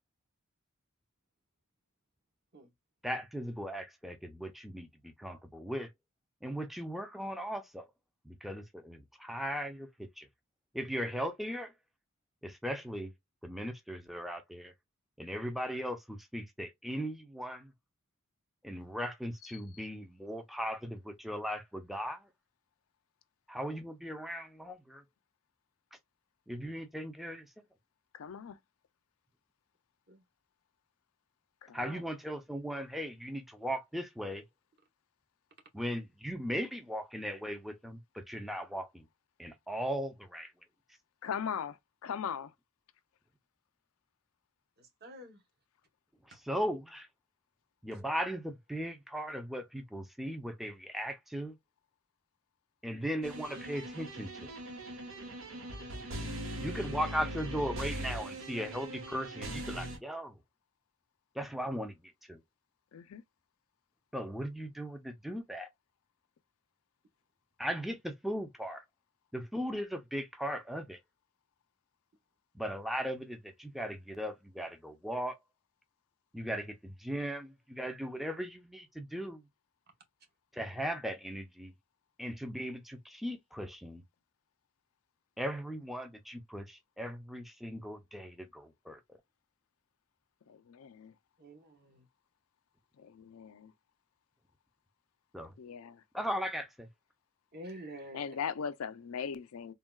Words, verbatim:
That physical aspect is what you need to be comfortable with and what you work on also, because it's an entire picture. If you're healthier, especially the ministers that are out there and everybody else who speaks to anyone in reference to being more positive with your life with God, how are you going to be around longer if you ain't taking care of yourself? Come on. Come how on. You going to tell someone, hey, you need to walk this way, when you may be walking that way with them, but you're not walking in all the right ways? Come on. Come on. Yes, sir. So your body's a big part of what people see, what they react to, and then they want to pay attention to. You could walk out your door right now and see a healthy person, and you could be like, yo, that's what I want to get to. Mm-hmm. But what are you doing to do that? I get the food part. The food is a big part of it. But a lot of it is that you got to get up, you got to go walk, you got to get to the gym, you got to do whatever you need to do to have that energy and to be able to keep pushing everyone that you push every single day to go further. Amen. Amen. Amen. So, yeah. That's all I got to say. Amen. And that was amazing.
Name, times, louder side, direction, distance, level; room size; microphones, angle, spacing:
voice 1, 3.0-5.9 6.4-7.9 8.3-9.9 10.2-10.3 10.7-11.7 12.4-13.1 13.4-14.7 15.2-17.7 18.6-22.3 23.5-25.0 26.5-27.5 31.7-34.4 35.7-39.0 39.4-40.5 46.3-47.1 47.8-51.6 52.8-54.5 56.6-60.4 61.3-62.0 62.3-62.4 64.1-65.7 67.6-68.8 69.3-71.0 72.5-75.4 76.3-79.4 80.5-81.7 82.2-84.0 85.4-89.0 95.3-95.5 96.1-96.9, equal, ahead, 0.4 m, -38 dB
voice 2, 28.1-28.6 31.6-32.0 41.2-42.5 62.9-63.2 90.5-91.2 93.0-93.7 95.6-96.0 98.1-99.7, left 7 dB, 85° left, 0.4 m, -39 dB
voice 3, 44.8-45.4 91.4-92.0 97.5-98.3, right 1 dB, 50° right, 1.0 m, -48 dB
sound 1, 53.2-60.0, right 1 dB, 90° right, 1.4 m, -41 dB
3.6 x 2.2 x 2.2 m
head